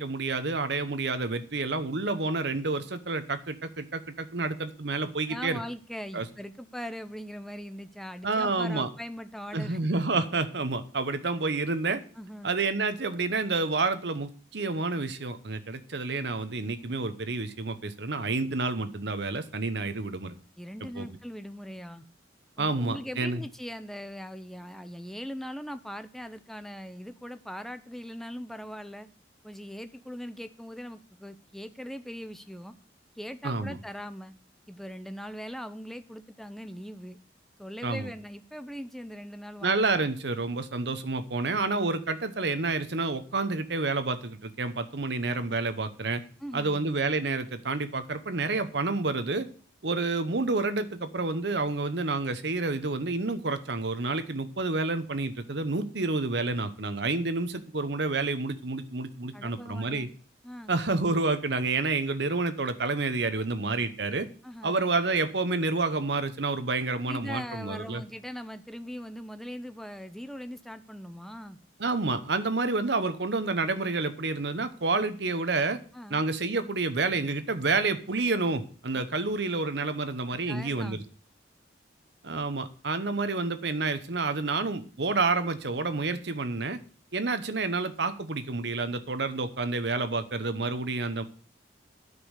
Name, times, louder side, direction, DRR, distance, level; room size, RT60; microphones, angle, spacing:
voice 1, 0.0-5.6 6.1-6.3 8.2-8.9 9.5-12.0 12.4-20.3 20.9-21.1 22.6-23.4 33.4-33.8 37.8-38.1 39.6-46.2 46.5-49.5 49.8-60.1 60.7-64.3 64.6-68.0 71.8-75.8 76.1-81.0 82.2-86.8 87.1-91.2, right 3 dB, 65° right, 10 dB, 0.9 m, -29 dB
voice 2, 5.0-9.9 12.2-12.5 20.6-22.0 22.6-29.1 29.4-32.7 33.2-34.3 34.7-37.2 37.6-39.8 46.4-46.9 59.3-60.1 60.4-60.7 64.4-64.8 67.1-71.6 75.9-76.2 78.9-79.3 80.3-81.0, equal, ahead, 10 dB, 0.5 m, -40 dB
9.6 x 5.4 x 8.1 m, 0.43 s
head